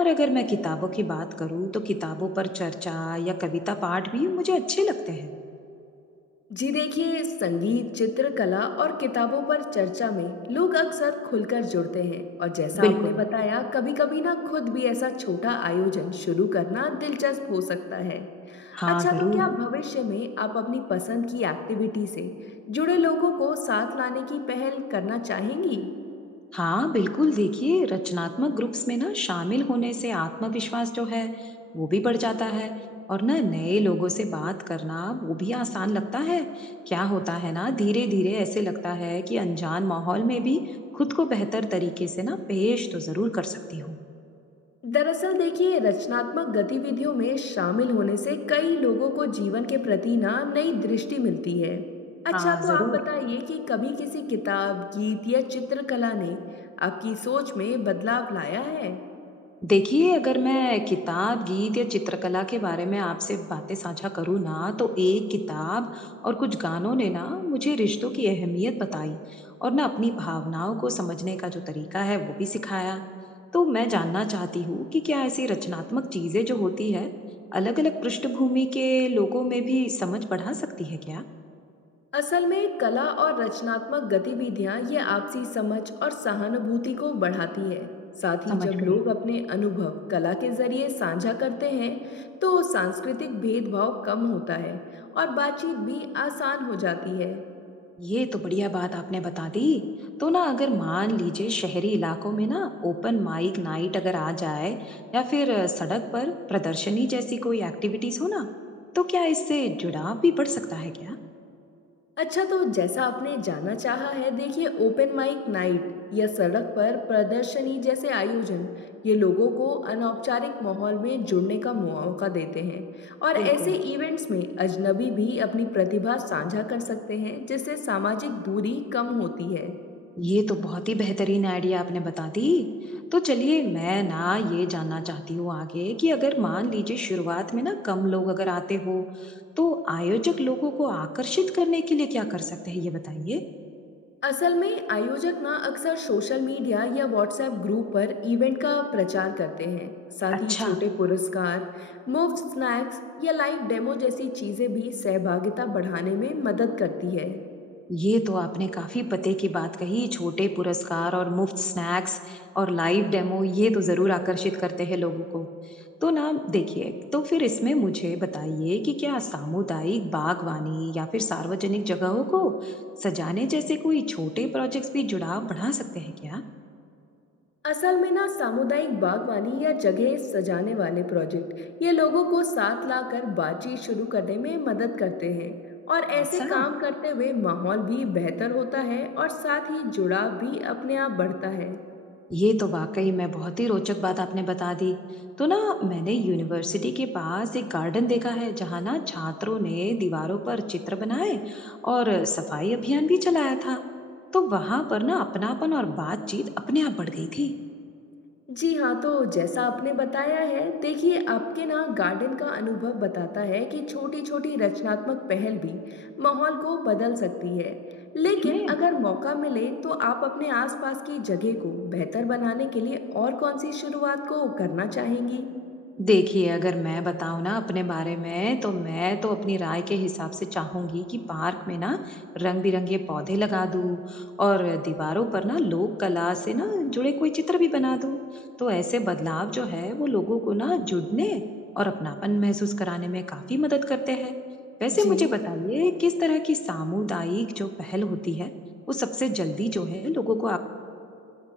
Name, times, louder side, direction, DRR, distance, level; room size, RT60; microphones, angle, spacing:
voice 1, 0.0-5.3 12.7-13.2 18.7-19.5 26.5-32.8 33.1-44.0 52.3-53.0 59.6-73.0 73.5-77.1 77.5-81.2 88.5-89.0 98.0-99.8 100.2-108.5 108.9-111.2 123.4-123.7 130.2-132.7 133.1-143.4 150.3-150.8 157.9-165.5 166.0-172.7 173.0-176.4 186.4-186.6 192.3-195.0 195.4-203.8 204.3-207.5 218.4-218.7 226.0-238.2 238.6-241.4 241.8-244.3 244.8-248.5 248.9-250.6, left 1 dB, 5° left, 4 dB, 0.6 m, -26 dB
voice 2, 6.5-22.3 22.7-25.9 44.8-51.8 52.2-56.4 56.8-59.0 82.1-87.9 88.2-97.4 112.2-115.8 116.1-118.7 119.0-129.8 144.2-149.9 150.2-152.9 153.2-157.4 177.6-185.5 185.9-191.8 208.5-217.8 218.1-225.5 245.0-245.3, left 5 dB, 35° left, 10 dB, 0.7 m, -26 dB
14.5 x 5.5 x 7.3 m, 2.8 s
cardioid pair, 90°, 30 cm